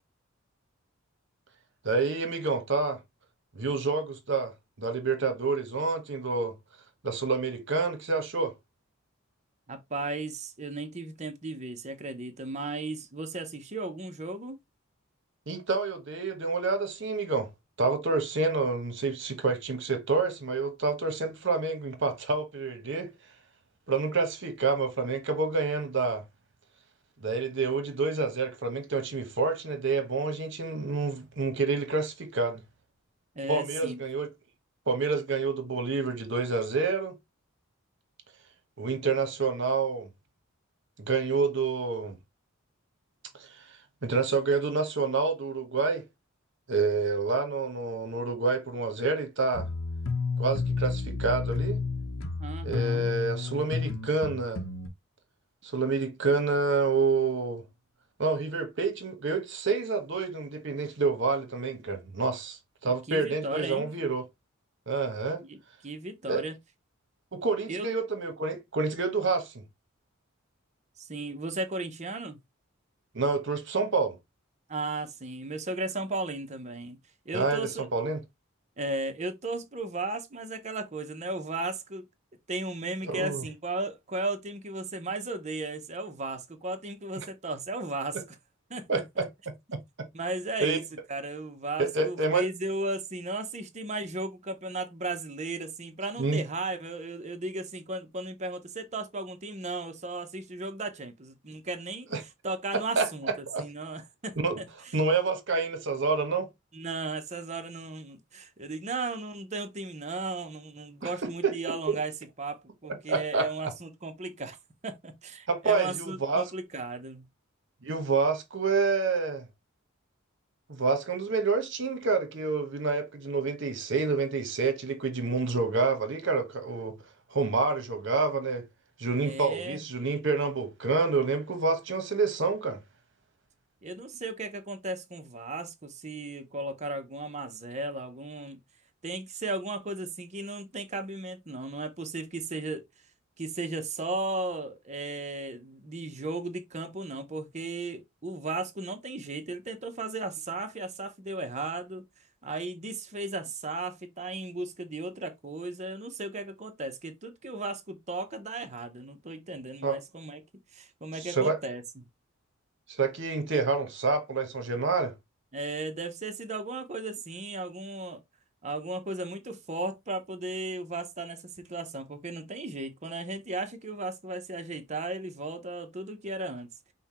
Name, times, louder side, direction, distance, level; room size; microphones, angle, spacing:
voice 1, 1.8-3.0 3.5-4.5 4.8-6.5 7.0-8.5 15.5-17.5 17.8-23.1 23.9-26.2 27.2-32.6 33.5-34.3 34.9-37.2 38.8-40.1 41.0-42.2 44.0-46.0 46.7-49.7 50.4-51.8 52.6-54.6 55.6-57.6 58.2-64.2 64.9-65.4 66.3-66.4 67.3-69.6 73.1-74.2 77.3-78.2 83.0-83.4 87.2-87.3 88.9-89.3 90.6-90.8 91.8-92.5 96.2-96.4 102.1-102.2 103.0-103.1 103.5-103.6 104.4-104.6 104.9-106.5 111.0-111.1 111.4-111.5 111.9-112.0 113.1-113.5 115.5-116.5 117.8-119.5 120.7-127.0 127.3-128.6 129.0-132.8 159.8-160.0 161.2-161.6 163.0-165.1, right 4 dB, 60° right, 1.1 m, -28 dB
voice 2, 9.7-14.6 33.3-34.0 52.4-53.1 62.8-63.9 65.4-65.6 65.8-66.6 67.7-67.9 71.0-72.4 74.7-77.0 77.2-77.9 78.8-82.0 82.5-88.2 88.7-89.2 90.1-90.8 91.1-102.1 102.4-104.9 106.7-114.6 114.8-117.3 129.2-129.8 133.8-138.6 139.0-142.8 143.4-152.0 152.4-160.4 160.7-161.8 165.5-168.2 168.6-176.7, right 2 dB, 35° right, 0.8 m, -35 dB
sound 1, 49.5-54.9, left 4 dB, 75° left, 0.9 m, -31 dB
5.6 x 2.3 x 4.2 m
head